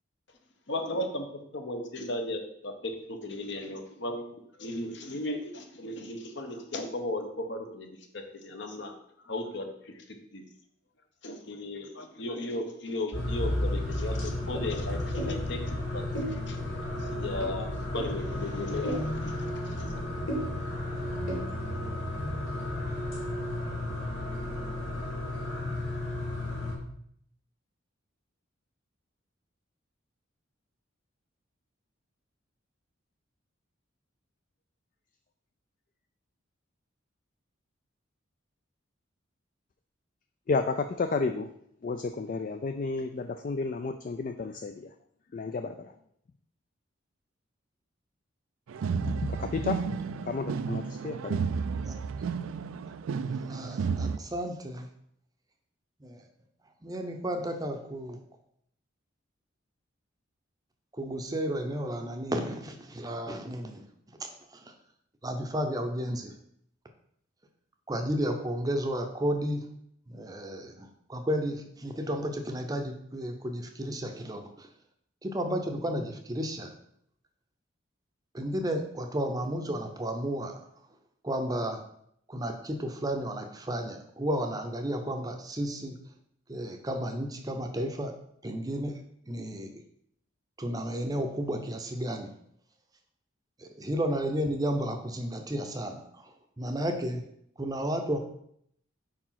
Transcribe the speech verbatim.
Teman-teman tampoco puedo decir la di aspetto kuleliano. Teman mimi mimi nilikuwa nimesikia kwamba walikuwa bado kwenye discussion ya namna how to restrict this. Lakini hiyo hiyo hiyo hiyo pendekezo yake of course I, I take it but sija bado nimeelewa. Ya kaka Kita, karibu uweze kuendelea. Then dada fundi na moto wengine mtanisaidia. Naingia barabara. Kaka Kita, kama unatusikia karibu. Asante. Eh, mimi nilikuwa nataka ku kugusia hilo eneo la nani la nini la vifaa vya ujenzi kwa ajili ya kuongezwa kodi. Eh, kwa kweli ni kitu ambacho kinahitaji kujifikirisha kidogo. Kitu ambacho nilikuwa najifikirisha, pengine watu wa maamuzi wanapoamua kwamba kuna kitu fulani wanakifanya, huwa wanaangalia kwamba sisi eh, kama nchi kama taifa pengine ni tuna eneo kubwa kiasi gani. Eh, hilo na lenyewe ni jambo la kuzingatia sana. Maana yake kuna watu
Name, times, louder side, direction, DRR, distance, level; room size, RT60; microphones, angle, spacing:
voice 1, 0.7-1.3 1.5-8.9 9.3-10.4 11.2-19.9, left 1 dB, 60° left, 5 dB, 1.0 m, -36 dB
sound 1, 13.1-26.7, left 1 dB, 85° left, 2.6 m, -32 dB
voice 2, 40.5-41.5 41.8-44.9 45.3-45.9 48.9-51.4, left 4 dB, 40° left, 7 dB, 0.3 m, -32 dB
sound 2, 48.7-54.2, right 5 dB, 85° right, 0.4 m, -32 dB
voice 3, 53.3-54.9 56.0-56.2 56.8-58.2 61.0-63.8 64.2-64.7 65.2-66.3 67.9-69.6 70.1-74.7 75.2-76.7 78.3-80.6 81.2-81.8 82.3-85.9 86.5-88.1 88.4-89.0 89.3-89.8 90.6-92.3 93.6-97.2 97.6-98.2, equal, 20° right, 5 dB, 0.6 m, -32 dB
4.9 x 4.7 x 5.7 m, 0.70 s
head